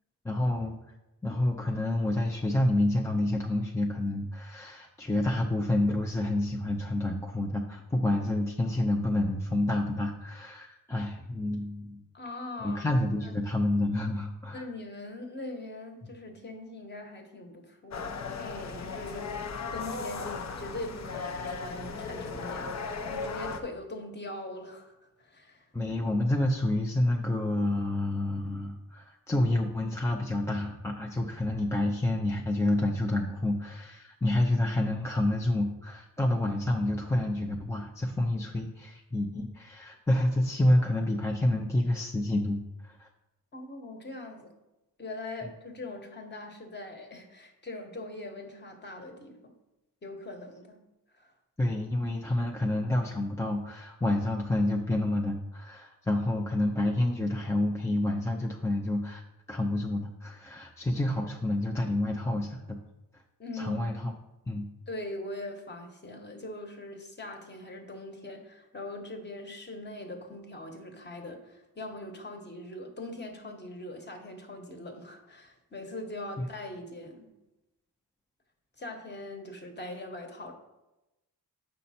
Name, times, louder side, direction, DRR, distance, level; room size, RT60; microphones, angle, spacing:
voice 1, 0.2-0.8 1.2-12.0 12.6-14.7 16.0-16.1 25.7-43.1 51.6-59.2 59.5-62.8 63.5-64.1 64.5-64.7 76.4-76.5, left 1 dB, 10° left, 0 dB, 0.4 m, -28 dB
voice 2, 12.1-13.4 14.5-19.3 19.7-25.7 43.5-44.5 45.0-49.5 50.0-50.8 51.1-51.3 63.4-63.8 64.9-77.3 78.8-80.5, left 2 dB, 30° left, 4 dB, 1.1 m, -41 dB
sound 1, 17.9-23.6, left 4 dB, 50° left, 0.7 m, -36 dB
7.4 x 5.5 x 4.2 m, 0.97 s
wide cardioid pair, 145°, 37 cm